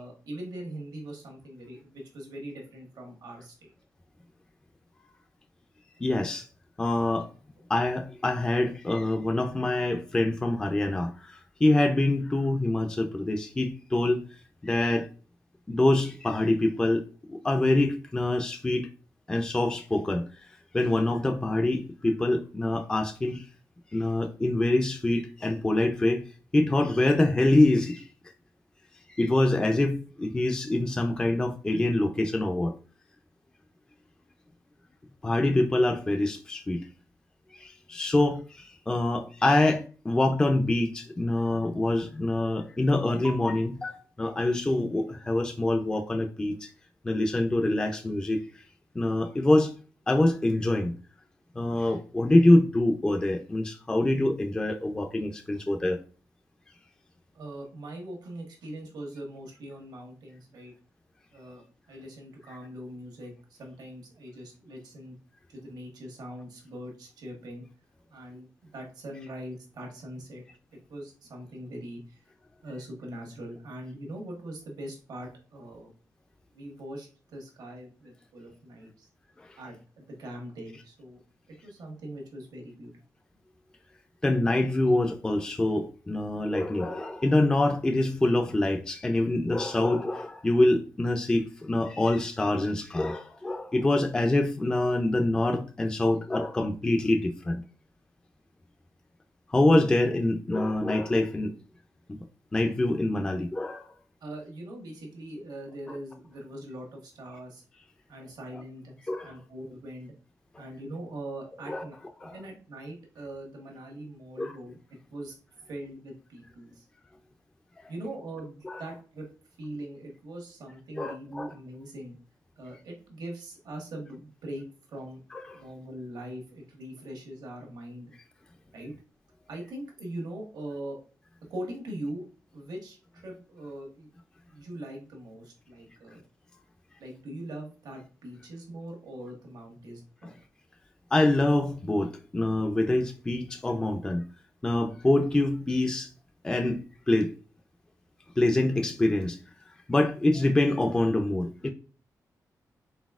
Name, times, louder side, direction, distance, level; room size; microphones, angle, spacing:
voice 1, 0.0-3.7 55.5-55.6 57.3-60.7 61.3-65.2 65.5-67.6 68.1-70.4 70.7-72.2 72.6-75.9 76.5-79.1 79.6-81.2 81.5-82.9 104.2-107.6 108.1-110.1 110.5-111.9 112.2-115.4 115.7-116.9 117.9-119.3 119.6-122.2 122.6-125.2 125.5-128.1 128.7-128.9 129.5-131.0 131.5-132.2 132.5-134.1 134.5-136.2 137.0-140.4, right 1 dB, 90° right, 1.3 m, -41 dB
voice 2, 6.0-6.5 6.8-7.3 7.7-14.2 14.6-15.1 15.7-17.0 17.3-18.9 19.3-23.5 23.9-26.2 26.5-28.1 29.1-32.7 35.2-36.9 37.5-46.7 47.0-48.4 49.0-49.7 50.1-50.9 51.6-56.0 79.4-79.5 84.2-97.6 99.5-101.6 102.1-102.2 102.5-103.9 109.1-109.3 111.7-111.8 112.2-112.4 114.4-114.5 118.7-118.8 121.0-121.5 125.3-125.6 141.1-144.2 144.6-146.1 146.4-147.3 148.4-149.4 149.9-151.7, left 2 dB, 10° left, 0.3 m, -25 dB
4.1 x 4.0 x 2.4 m
wide cardioid pair, 175°, 7 cm